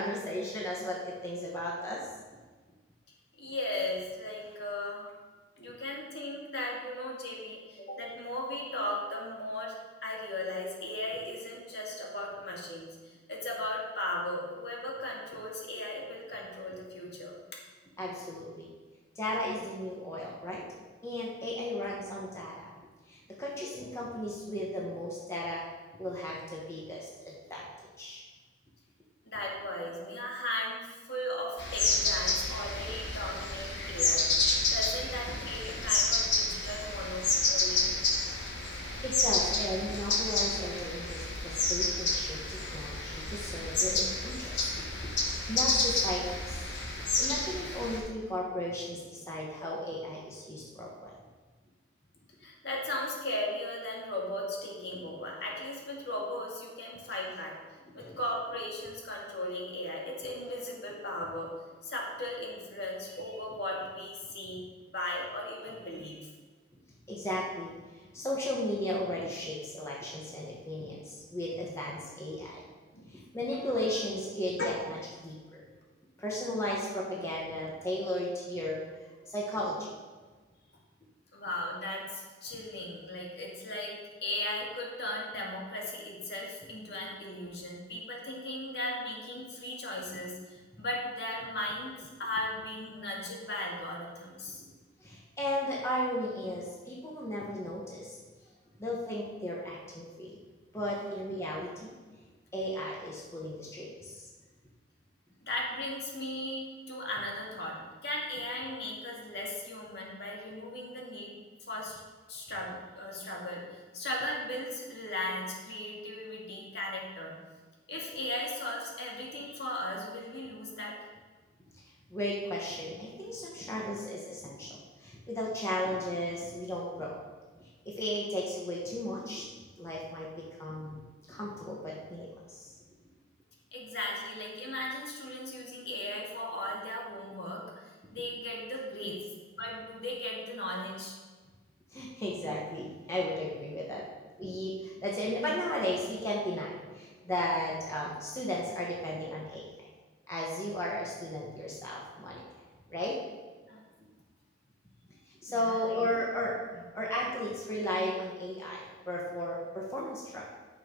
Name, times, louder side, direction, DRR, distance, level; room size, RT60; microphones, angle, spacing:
voice 1, 0.0-2.1 18.0-18.7 19.1-20.6 21.0-22.7 23.1-25.6 26.0-27.7 28.0-28.2 38.7-45.0 45.5-51.1 58.1-58.2 67.1-72.6 73.1-75.6 76.2-78.8 79.3-79.9 95.0-98.2 98.8-100.4 100.7-101.9 102.5-104.3 122.1-127.2 127.8-129.5 129.8-131.0 131.3-132.7 141.9-144.0 144.4-149.7 150.3-152.4 152.9-153.2 155.4-156.6 156.9-160.5, left 1 dB, 15° left, -4 dB, 1.4 m, -35 dB
voice 2, 3.4-5.1 5.6-9.8 10.0-17.4 21.4-21.5 29.2-34.3 34.7-37.2 37.5-37.8 49.6-49.8 52.4-61.5 61.8-64.6 64.9-66.3 72.9-73.0 73.5-73.7 74.6-74.8 81.3-83.9 84.2-94.6 105.4-111.3 111.7-112.0 112.3-117.3 117.9-121.0 133.7-139.2 139.6-141.2 153.7-153.8 155.5-156.0, left 1 dB, 60° left, -2 dB, 2.2 m, -37 dB
sound 1, 31.6-48.0, left 3 dB, 75° left, 1.9 m, -30 dB
10.0 x 6.4 x 5.3 m, 1.3 s
head